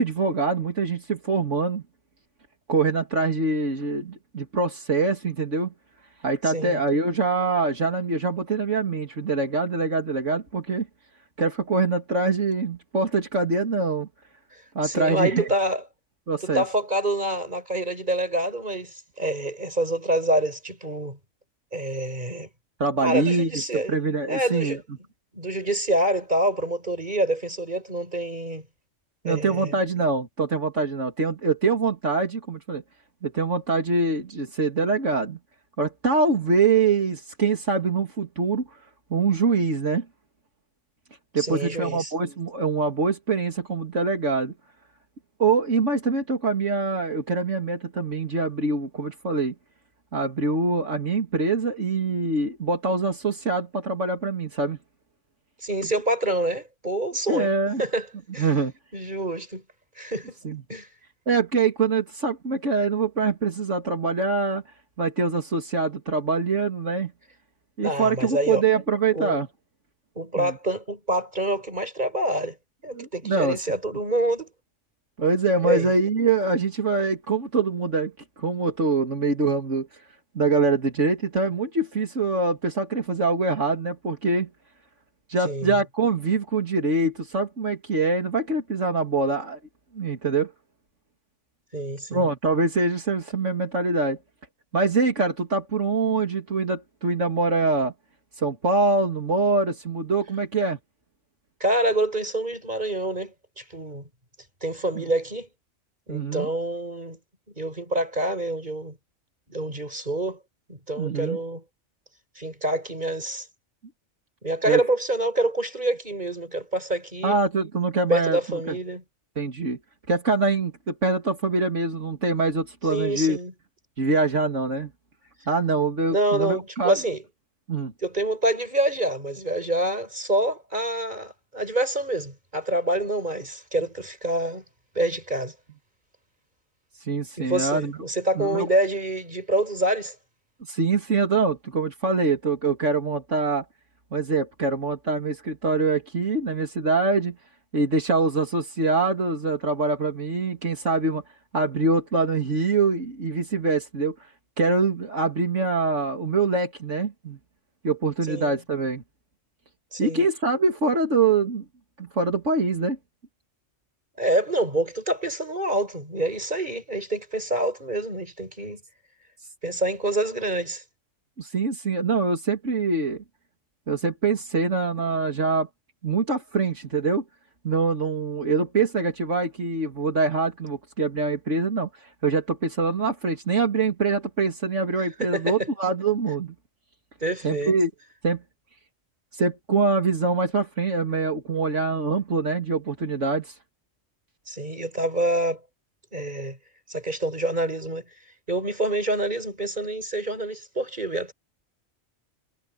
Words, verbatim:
advogado, muita gente se formando, correndo atrás de, de, de processo, entendeu? Aí tá até, Sim. aí eu já, já, na minha, já botei na minha mente o delegado, delegado, delegado, porque quero ficar correndo atrás de, de porta de cadeia, não. Sim, Atrás de aí tu tá, tu tá processo. focado na, na carreira de delegado, mas é, essas outras áreas, tipo, é, a área do Trabalhista, judiciário, previdência, é, do, sim, ju- do judiciário e tal, promotoria, defensoria, tu não tem. não tenho é, vontade não, não tenho vontade não. Tenho, eu tenho vontade, como eu te falei, eu tenho vontade de ser delegado. Agora, talvez, quem sabe no futuro, um juiz, né? Depois que sim, eu tiver uma juiz. boa, ex- uma boa experiência como delegado. Ou, e mas também eu tô com a minha, eu quero a minha meta também de abrir, o, como eu te falei, abrir o- a minha empresa e botar os associados para trabalhar para mim, sabe? Sim, seu patrão, né? Pô, sonho. É. Justo. Sim. É, porque aí quando tu sabe como é que é, eu não vou mais precisar trabalhar, vai ter os associados trabalhando, né? E Ah, fora que eu mas vou aí, ó, poder o, aproveitar. o, Hum. patrão, o patrão é o que mais trabalha. É o que tem que Não, gerenciar sim. todo mundo. Pois é, E mas aí? aí a gente vai, como todo mundo é, como eu tô no meio do ramo do- da galera do direito, então é muito difícil o pessoal querer fazer algo errado, né? Porque já, já Sim. convive com o direito, sabe como é que é, e não vai querer pisar na bola, entendeu? Sim, sim. Pronto, talvez seja essa essa minha mentalidade. Mas e aí, cara, tu tá por onde? Tu ainda, tu ainda mora em São Paulo? Não mora? Se mudou? Como é que é? Cara, agora eu tô em São Luís do Maranhão, né? Tipo, tenho família aqui, Uhum, então eu vim pra cá, né? Onde eu, onde eu sou. Então eu uhum. quero fincar aqui minhas, minha carreira Quer- profissional, eu quero construir aqui mesmo. Eu quero passar aqui, Ah, tu, tu não quer perto da mais, tu não quer, família. entendi. Tu quer ficar na, em- perto da tua família mesmo, não tem mais outros planos Sim, de, sim. de viajar, não, né? Ah, não, o meu- Não, no meu não, tipo caso. assim, hum, eu tenho vontade de viajar, mas viajar só a, a diversão mesmo. A trabalho não mais. Quero t- ficar perto de casa. sim, E sim. Ah, no você? meu, Você tá no com meu ideia de, de ir para outros ares? Sim, sim, então, como eu te falei, eu, tô- eu quero montar, um exemplo, quero montar meu escritório aqui na minha cidade e deixar os associados eh, trabalhar para mim, quem sabe uma- abrir outro lá no Rio e, e vice-versa, entendeu? Quero abrir minha, o meu leque, né, de oportunidades Sim, também. E quem sim. sabe fora do, fora do país, né? É, não, bom que tu tá pensando alto. E é isso aí. A gente tem que pensar alto mesmo. A gente tem que pensar em coisas grandes. Sim, sim. Não, eu sempre Eu sempre pensei na, na- já muito à frente, entendeu? Não, não, eu não penso negativo, ai, que vou dar errado, que não vou conseguir abrir uma empresa, não. Eu já estou pensando lá na frente. Nem abrir a empresa, já estou pensando em abrir uma empresa do outro lado do mundo. Perfeito. Sempre, sempre, sempre com a visão mais para frente, é, me- com um olhar amplo, né, de oportunidades. Sim, eu tava. é, essa questão do jornalismo, né? Eu me formei em jornalismo pensando em ser jornalista esportivo. E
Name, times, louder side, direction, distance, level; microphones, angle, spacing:
voice 1, 0.0-1.8 2.7-5.7 6.2-10.9 11.4-14.1 14.7-15.5 16.3-16.6 22.8-23.6 23.9-24.8 29.2-32.8 33.2-35.4 35.8-38.6 39.1-40.0 41.3-44.5 45.4-49.5 50.1-54.8 57.3-57.8 58.4-58.7 60.4-60.6 61.3-64.6 65.0-67.1 67.8-69.5 70.4-70.5 72.9-73.6 75.2-79.9 80.3-84.5 85.3-89.6 89.9-90.5 92.1-94.2 94.7-97.9 98.4-100.8 105.0-105.1 106.1-106.5 111.0-111.4 114.7-114.8 117.2-118.8 119.4-119.8 120.1-123.4 124.0-124.9 125.5-127.0 127.7-127.9 137.0-138.0 138.4-138.7 140.7-143.6 144.1-147.3 147.7-151.2 151.5-154.3 154.6-157.4 157.8-159.0 160.0-161.6 162.0-163.0 171.4-173.2 173.9-175.7 176.0-177.2 177.6-186.5 187.4-187.9 188.2-188.4 189.3-193.5, right 4 dB, 80° right, 3.0 m, -24 dB
voice 2, 6.4-6.8 14.8-15.8 16.4-21.2 21.7-22.5 23.0-24.0 24.3-24.8 25.3-28.7 29.2-29.8 41.4-42.1 55.6-57.5 57.8-58.1 58.3-58.5 58.9-59.6 60.0-60.4 60.7-60.9 67.8-68.6 69.1-69.4 70.1-72.6 72.8-74.5 75.6-75.9 85.4-85.8 91.7-92.3 101.6-104.1 104.6-105.5 106.1-107.2 107.6-109.0 109.5-110.4 110.7-111.6 112.3-113.5 114.4-117.4 118.1-119.0 122.9-123.5 126.1-127.2 128.0-134.6 134.9-135.5 137.4-140.1 158.3-158.6 159.9-160.2 164.2-168.8 169.6-170.8 185.2-185.7 187.2-187.7 194.5-195.6 196.1-196.6 196.9-198.0 198.5-201.3, right 1 dB, 40° right, 6.8 m, -26 dB
omnidirectional pair, 1.2 m